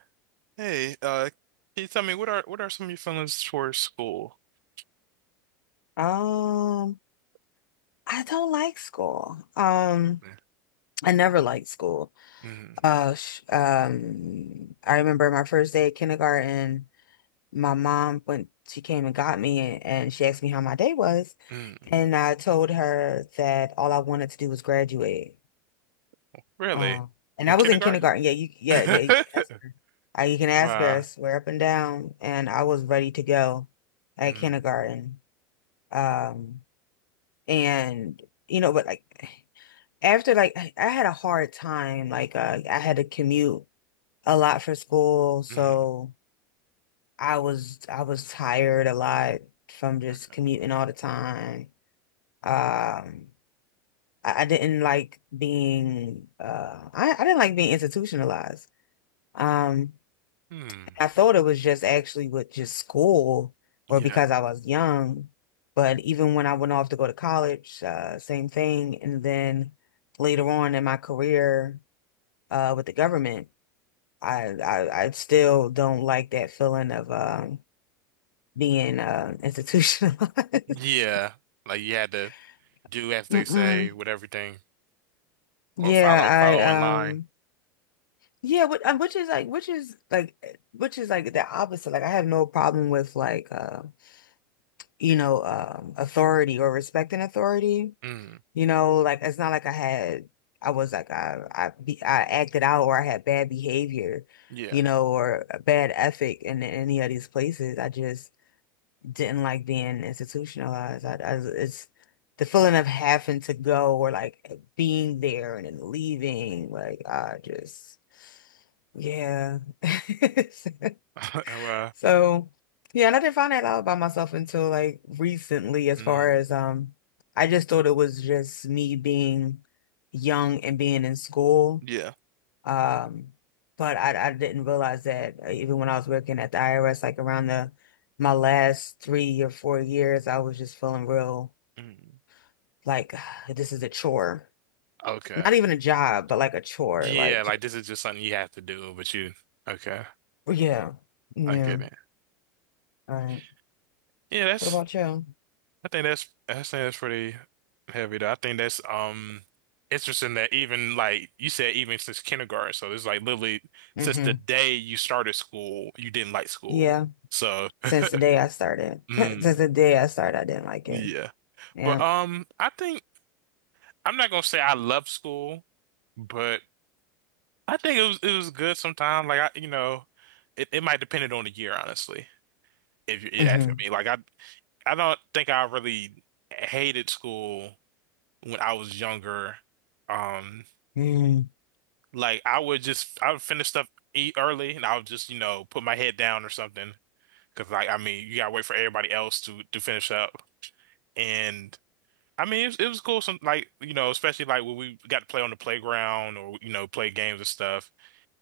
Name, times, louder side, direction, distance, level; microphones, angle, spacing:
voice 1, 0.6-1.3 1.8-4.3 10.2-10.3 12.4-12.8 21.5-21.8 26.6-27.0 27.5-28.0 28.7-29.6 30.6-31.0 34.2-34.5 45.5-45.7 60.5-60.9 64.0-64.2 80.7-81.3 81.7-82.3 82.9-84.6 85.8-87.1 98.0-98.4 104.5-104.8 121.2-121.9 126.0-126.3 131.9-132.1 141.8-142.1 145.0-145.5 147.0-149.3 149.7-150.1 151.5-151.9 153.3-153.5 154.3-154.8 155.9-157.4 157.9-159.4 159.9-166.9 167.3-168.1 169.1-169.5 170.9-171.3 171.6-173.0 173.8-175.6 176.2-176.6 177.7-182.3 183.1-184.6 184.9-186.2 186.5-187.7 188.4-189.6 190.1-190.6 192.1-193.9 194.1-196.9 197.6-200.3 201.2-201.7 202.4-207.9, right 16 dB, 65° right, 0.7 m, -28 dB
voice 2, 6.0-7.0 8.1-10.2 11.0-12.1 12.8-16.8 17.5-21.3 21.5-25.3 26.7-27.1 27.4-29.1 30.1-33.7 34.2-35.2 35.9-36.6 37.5-38.1 38.5-39.4 40.0-43.6 44.3-46.1 47.2-51.7 52.4-53.3 54.2-58.6 59.3-59.9 61.0-63.5 63.9-65.3 65.8-69.7 70.2-71.8 72.5-73.4 74.2-77.6 78.6-80.8 83.3-83.9 85.8-87.2 88.4-93.9 95.0-97.9 98.6-100.3 100.6-104.2 104.7-108.2 109.0-111.8 112.4-117.7 118.9-120.9 121.5-121.8 122.0-122.5 122.9-126.9 127.4-129.6 130.1-131.8 132.6-133.3 133.8-137.7 138.2-141.5 142.9-144.4 145.4-147.4 150.5-151.0 151.4-151.9 153.1-153.4 154.6-155.3 164.0-164.4 166.7-167.1 167.9-171.1 171.8-172.0 183.4-183.8 191.0-191.5, left 11 dB, 75° left, 0.5 m, -24 dB
figure-of-eight pair, 80°, 11 cm